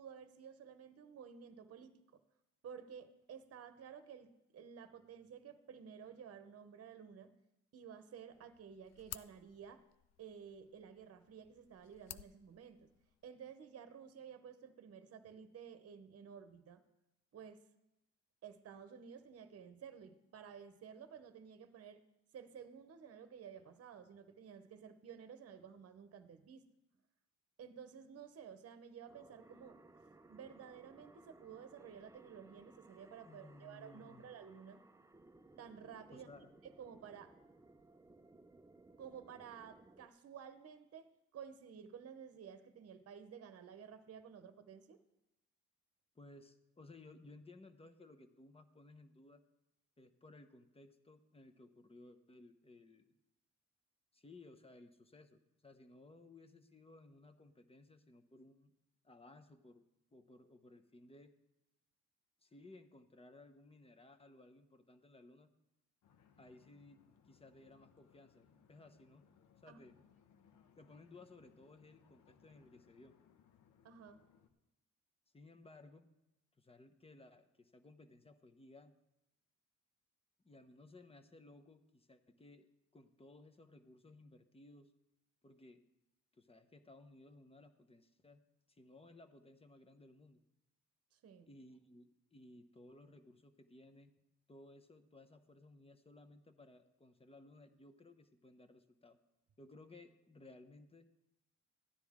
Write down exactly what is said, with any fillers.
pudo haber sido solamente un movimiento político, porque estaba claro que el, la potencia que primero llevara un hombre a la luna iba a ser aquella que ganaría eh, en la Guerra Fría que se estaba librando en esos momentos. Entonces, si ya Rusia había puesto el primer satélite en, en órbita, pues Estados Unidos tenía que vencerlo, y para vencerlo pues no tenía que poner ser segundos en algo que ya había pasado, sino que tenían que ser pioneros en algo jamás nunca antes visto. Entonces, no sé, o sea, me lleva a pensar cómo verdaderamente se pudo desarrollar la tecnología necesaria para poder llevar a un hombre a la luna tan rápidamente, o sea, como para como para casualmente coincidir con las necesidades que tenía el país de ganar la Guerra Fría con otra potencia. Pues, o sea, yo, yo entiendo entonces que lo que tú más pones en duda es por el contexto en el que ocurrió el, el sí, o sea, el suceso. O sea, si no hubiese sido en una competencia, sino por un avance o por, o por, o por el fin de, sí, encontrar algún mineral o algo importante en la luna, ahí sí quizás te diera más confianza. Es así, ¿no? O sea, te, te pone en duda sobre todo es el contexto en el que se dio. Ajá. Sin embargo, tú sabes que, la, que esa competencia fue gigante. Y a mí no se me hace loco quizás que con todos esos recursos invertidos, porque tú sabes que Estados Unidos es una de las potencias, si no es la potencia más grande del mundo. Sí. Y, y todos los recursos que tiene, todo eso, todas esas fuerzas unidas solamente para conocer la luna, yo creo que sí pueden dar resultados. Yo creo que realmente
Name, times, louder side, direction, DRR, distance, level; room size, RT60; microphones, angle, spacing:
voice 1, 0.0-2.2 2.6-7.3 7.7-9.8 10.2-12.9 13.2-16.8 17.3-17.7 18.4-22.0 22.3-26.7 27.6-29.8 30.3-34.8 35.6-36.3 36.6-37.3 39.0-45.0 69.7-69.8 73.8-74.2 91.1-91.5, right 7 dB, 50° right, 10 dB, 0.9 m, -53 dB
sound 1, 8.3-13.3, left 13 dB, 60° left, 0.5 m, -56 dB
sound 2, 29.1-40.1, right 2 dB, 10° right, 0.6 m, -62 dB
voice 2, 33.3-34.3 36.1-36.5 46.1-49.4 50.0-53.1 54.1-58.7 59.0-61.3 62.4-65.5 66.4-67.0 67.2-69.2 69.6-70.0 70.8-73.1 75.3-76.1 76.6-78.9 80.4-84.9 85.4-85.8 86.3-88.4 88.7-90.4 91.5-94.1 94.5-99.2 99.6-101.1, left 2 dB, 20° left, 7 dB, 0.9 m, -59 dB
sound 3, 66.0-74.5, left 7 dB, 80° left, 1.0 m, -69 dB
14.0 x 9.8 x 3.6 m, 0.91 s
cardioid pair, 90°, 30 cm